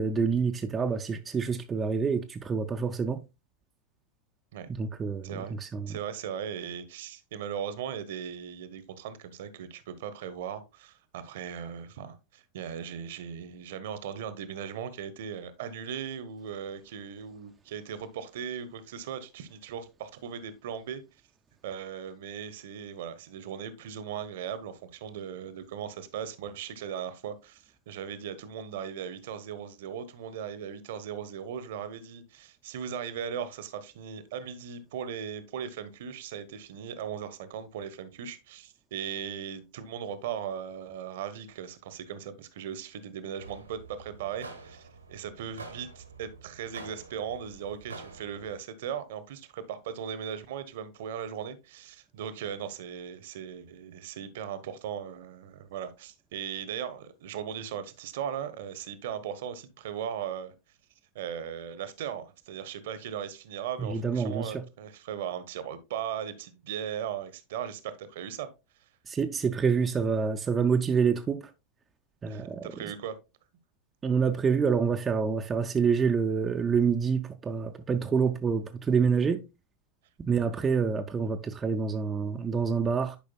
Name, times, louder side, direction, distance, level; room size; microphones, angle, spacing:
voice 1, 0.0-3.2 4.7-5.9 63.8-64.6 69.1-71.5 72.2-72.9 74.0-79.4 80.2-83.2, right 6 dB, 20° right, 0.4 m, -27 dB
voice 2, 5.2-5.6 5.9-21.0 21.6-60.5 61.1-68.5 72.2-73.2, right 8 dB, 55° right, 0.8 m, -38 dB
sound 1, 43.4-48.6, right 4 dB, 80° right, 1.1 m, -47 dB
10.5 x 5.0 x 2.2 m
figure-of-eight pair, 90°, 0 cm